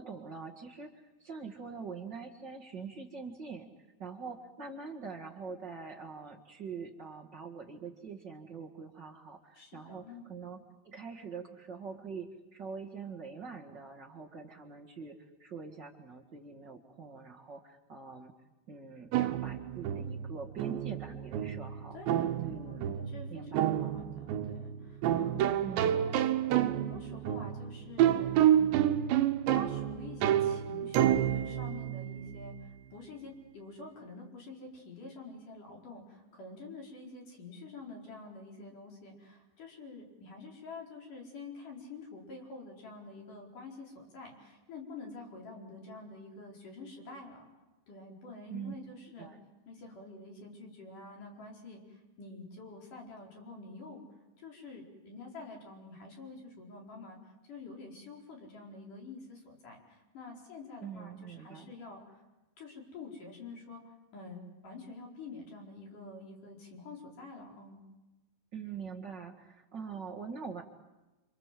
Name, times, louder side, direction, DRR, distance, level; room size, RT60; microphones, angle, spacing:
voice 1, 0.0-3.7 4.0-18.3 18.7-22.0 22.4-22.9 23.3-24.0 25.6-26.0 48.5-48.7 49.2-49.4 60.8-61.7 68.5-70.6, right 5 dB, 45° right, 1 dB, 1.4 m, -44 dB
voice 2, 9.5-10.3 21.9-47.5 47.9-49.3 49.7-54.0 54.4-62.2 62.6-67.8, left 3 dB, 45° left, 0 dB, 5.9 m, -48 dB
sound 1, 19.1-32.7, right 11 dB, 85° right, 3.4 m, -29 dB
29.0 x 27.0 x 7.7 m, 1.1 s
omnidirectional pair, 5.1 m